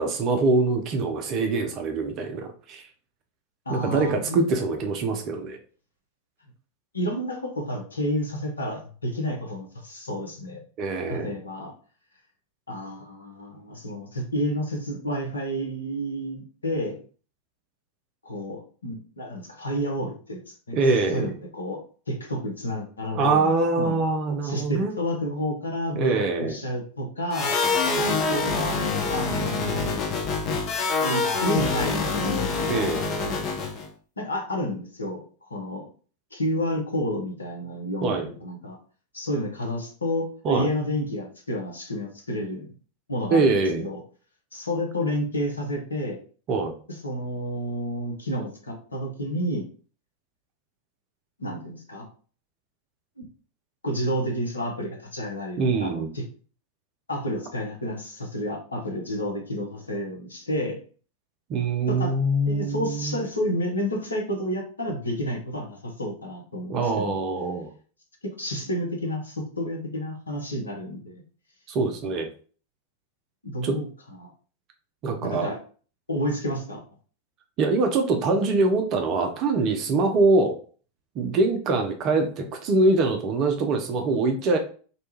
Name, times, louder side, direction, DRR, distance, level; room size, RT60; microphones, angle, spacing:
voice 1, 0.0-2.9 3.7-5.6 10.8-11.4 20.8-21.4 23.1-25.0 26.0-26.6 32.7-33.1 38.0-38.3 40.4-40.7 43.3-43.9 46.5-46.7 55.6-56.1 61.5-63.2 66.7-67.7 71.7-72.3 73.6-73.7 75.0-75.5 77.6-80.5 81.2-84.6, right 3 dB, 35° right, 4 dB, 0.4 m, -24 dB
voice 2, 3.7-4.4 6.9-10.6 11.1-11.7 12.7-17.0 18.2-20.8 21.1-24.0 24.4-27.6 28.3-30.0 31.0-32.5 33.2-33.5 34.2-35.9 36.3-38.8 39.1-42.7 43.1-44.0 44.5-46.2 46.9-49.7 51.4-52.1 53.2-53.3 53.8-56.2 57.1-60.8 61.9-62.1 62.5-67.2 68.2-71.2 73.4-73.9 74.2-74.3 75.2-75.6 76.1-76.8, equal, 75° left, 1 dB, 0.7 m, -30 dB
sound 1, 27.3-33.9, left 4 dB, 35° left, 0.5 m, -26 dB
2.7 x 2.2 x 2.8 m, 0.41 s
figure-of-eight pair, 90°, 0 cm